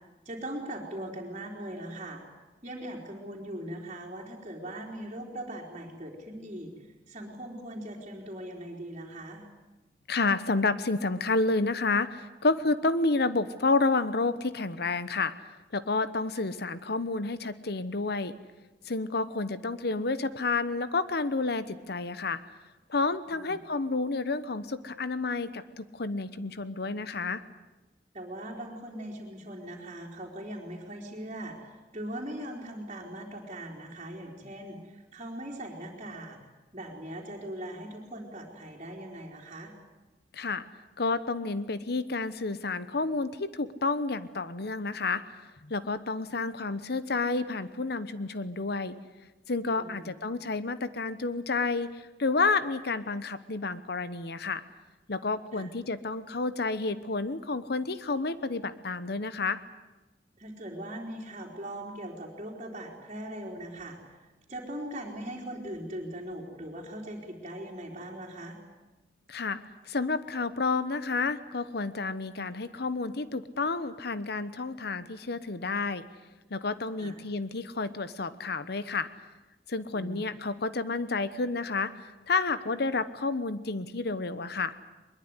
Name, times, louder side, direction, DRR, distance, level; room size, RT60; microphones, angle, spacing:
voice 1, 0.2-2.2 2.6-6.7 7.1-9.4 23.3-23.5 28.1-36.4 36.7-39.7 49.8-50.1 55.5-55.7 60.4-64.0 64.5-68.6 77.0-77.2 79.9-80.2, right 1 dB, 35° right, -6 dB, 3.9 m, -40 dB
voice 2, 10.1-15.5 15.7-18.3 18.9-22.4 22.9-27.4 40.3-40.7 41.0-45.2 45.6-49.0 49.5-54.6 55.1-59.6 69.3-76.0 76.5-79.1 79.7-84.7, left 3 dB, 65° left, 14 dB, 1.0 m, -30 dB
22.0 x 22.0 x 9.8 m, 1.1 s
head